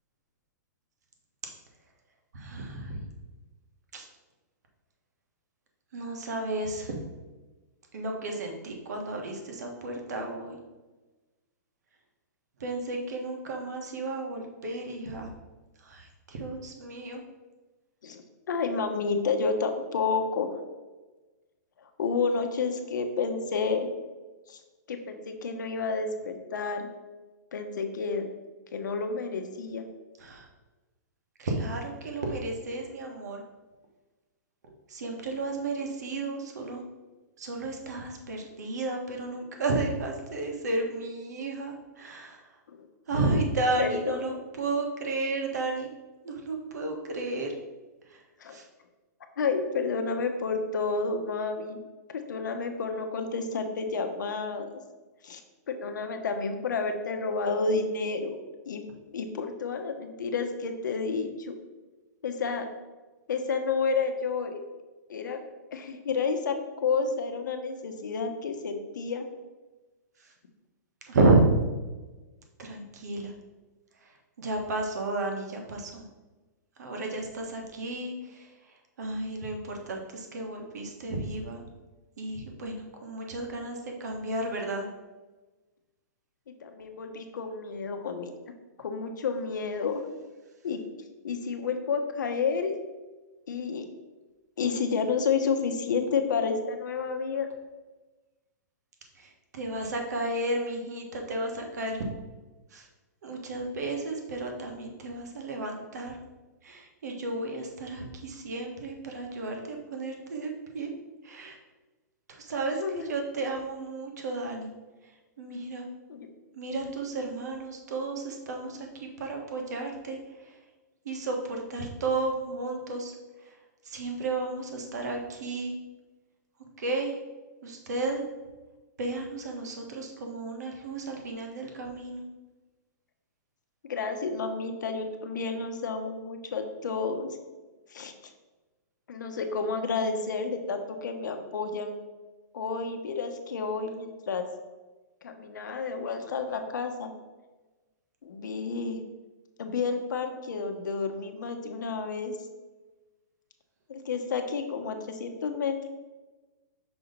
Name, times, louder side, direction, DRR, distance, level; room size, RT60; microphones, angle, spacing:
voice 1, 2.3-3.0 3.9-4.1 5.9-7.0 7.9-10.6 12.6-15.3 15.8-17.2 30.2-30.5 31.4-33.4 34.9-36.8 37.4-42.4 43.1-45.9 46.2-47.5 48.1-48.2 48.5-48.7 70.2-70.3 71.1-71.5 72.6-73.3 74.0-76.0 76.8-81.6 82.2-84.9 99.1-102.0 102.7-102.9 103.2-106.2 106.6-110.9 111.2-111.6 112.3-114.7 115.4-115.8 116.5-120.6 121.0-123.1 123.4-123.6 123.8-125.7 126.8-127.2 127.6-128.2 129.0-132.2, right 2 dB, 65° right, 2 dB, 1.2 m, -32 dB
voice 2, 18.0-20.5 22.0-23.9 24.5-24.6 24.9-26.9 27.5-28.3 28.7-29.9 42.7-42.8 43.8-44.2 48.4-48.6 49.4-51.8 52.1-54.8 55.2-55.4 55.7-58.3 58.7-58.8 59.1-61.5 62.2-62.7 63.3-64.6 65.1-65.4 65.7-69.3 86.6-88.3 88.8-90.0 90.6-90.8 91.2-92.7 93.5-93.9 94.6-97.5 112.8-113.0 116.1-116.3 133.9-137.3 137.9-138.1 139.1-141.9 142.5-144.4 145.2-147.1 148.2-149.0 149.6-152.3 153.9-155.9, left 5 dB, 85° left, 6 dB, 0.9 m, -30 dB
6.1 x 3.1 x 5.1 m, 1.2 s
hypercardioid pair, 180°, 10 cm